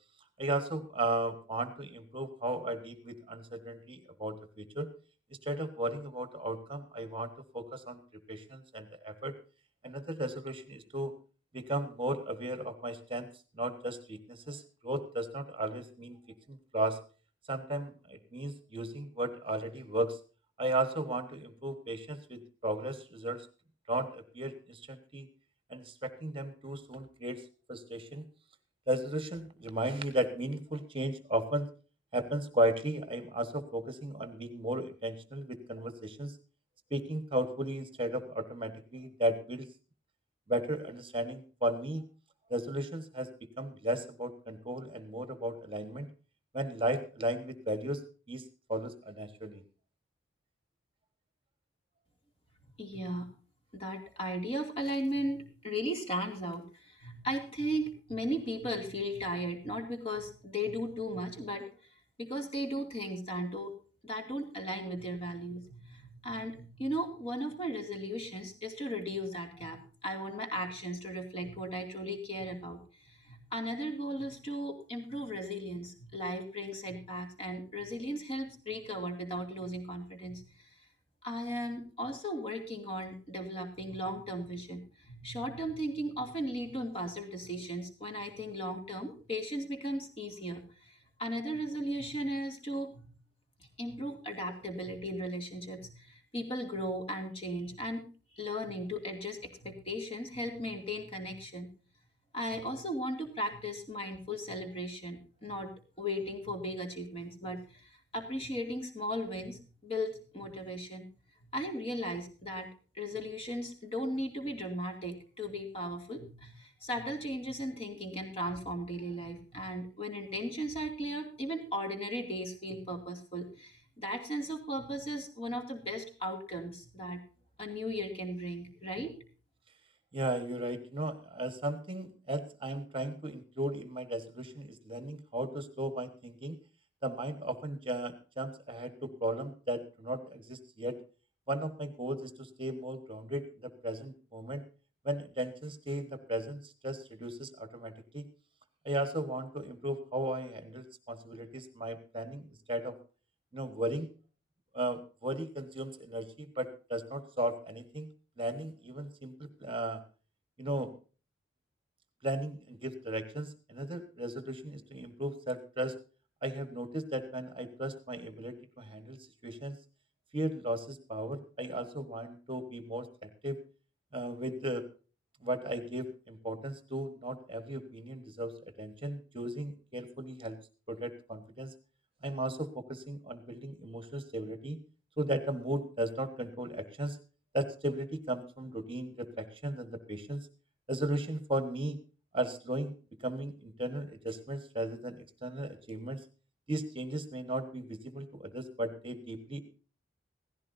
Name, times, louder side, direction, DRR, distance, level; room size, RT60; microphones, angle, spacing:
voice 1, 0.4-4.9 5.4-8.0 8.3-9.3 9.8-11.1 11.5-13.3 13.5-16.2 16.5-17.0 17.5-20.2 20.6-23.5 23.9-25.3 25.7-27.4 27.7-28.2 28.9-31.7 32.1-36.4 36.9-39.7 40.5-42.0 42.5-43.3 43.6-46.1 46.5-48.0 48.3-49.6 130.1-136.6 137.0-141.0 141.5-144.6 145.0-148.2 148.8-152.9 153.5-154.1 154.7-158.1 158.4-160.0 160.6-160.9 162.2-165.9 166.4-169.2 169.4-169.8 170.3-173.1 173.4-173.6 174.1-174.8 175.4-178.5 178.8-180.6 180.9-181.7 182.2-184.8 185.2-187.2 187.5-190.5 190.9-192.0 192.3-192.9 193.2-196.2 196.7-199.6, right 1 dB, 30° right, 10 dB, 1.4 m, -35 dB
voice 2, 52.8-53.3 53.7-61.7 62.2-63.7 64.0-80.7 81.2-93.1 93.8-98.0 98.3-101.7 102.3-111.0 111.5-127.2 127.6-129.2, equal, 30° left, 4 dB, 2.6 m, -37 dB
17.0 x 15.5 x 2.7 m, 0.36 s
head